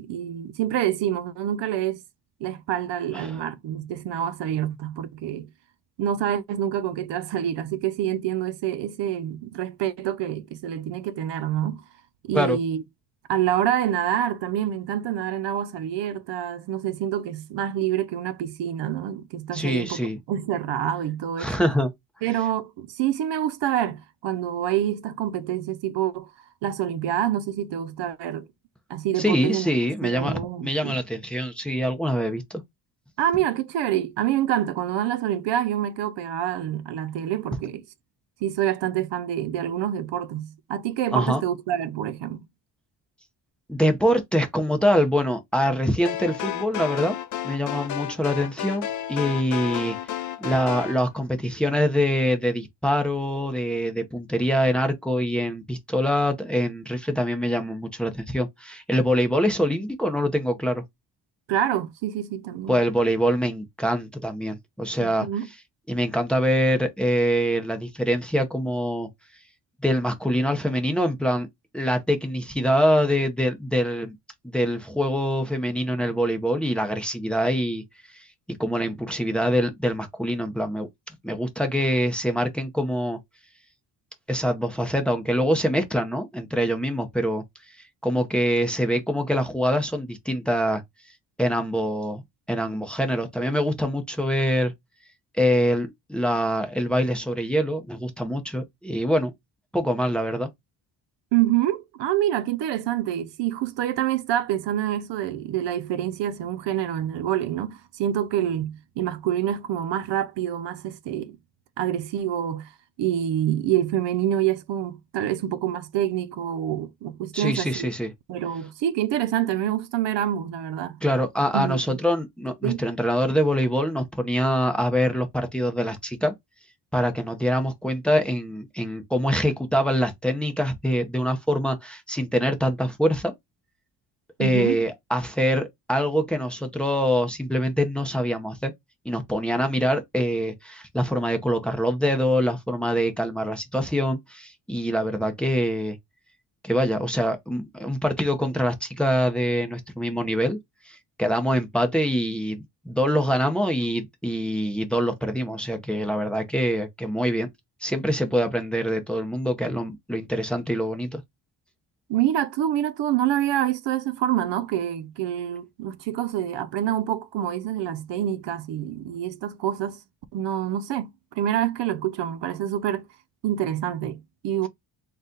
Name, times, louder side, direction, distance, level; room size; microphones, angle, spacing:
voice 1, 0.0-2.0 2.4-5.5 6.0-11.8 12.2-12.8 13.3-20.0 20.3-21.5 22.2-26.3 26.6-28.5 28.9-29.7 30.0-31.0 33.2-37.8 38.4-42.5 61.5-62.8 65.0-65.5 101.3-111.4 111.8-112.7 113.0-117.9 118.3-121.0 121.5-122.0 122.6-122.8 134.4-134.8 162.1-170.0 170.3-173.1 173.4-174.7, right 11 dB, 80° right, 0.6 m, -26 dB
voice 2, 19.5-20.2 21.4-21.9 29.2-32.6 41.1-41.4 43.7-47.2 47.4-60.8 62.7-65.3 65.9-69.1 69.8-71.5 71.7-74.1 74.4-77.8 78.1-78.3 78.6-80.9 81.2-83.2 84.3-87.4 88.0-90.8 91.4-92.2 92.5-94.7 95.3-99.3 99.7-100.5 117.3-118.1 121.0-126.3 126.9-133.3 134.4-138.7 139.0-146.0 146.6-150.6 150.9-157.5 157.8-161.2, equal, ahead, 0.6 m, -24 dB
sound 1, 46.0-51.0, left 10 dB, 50° left, 0.4 m, -31 dB
4.0 x 2.3 x 3.7 m
cardioid pair, 165°, 42 cm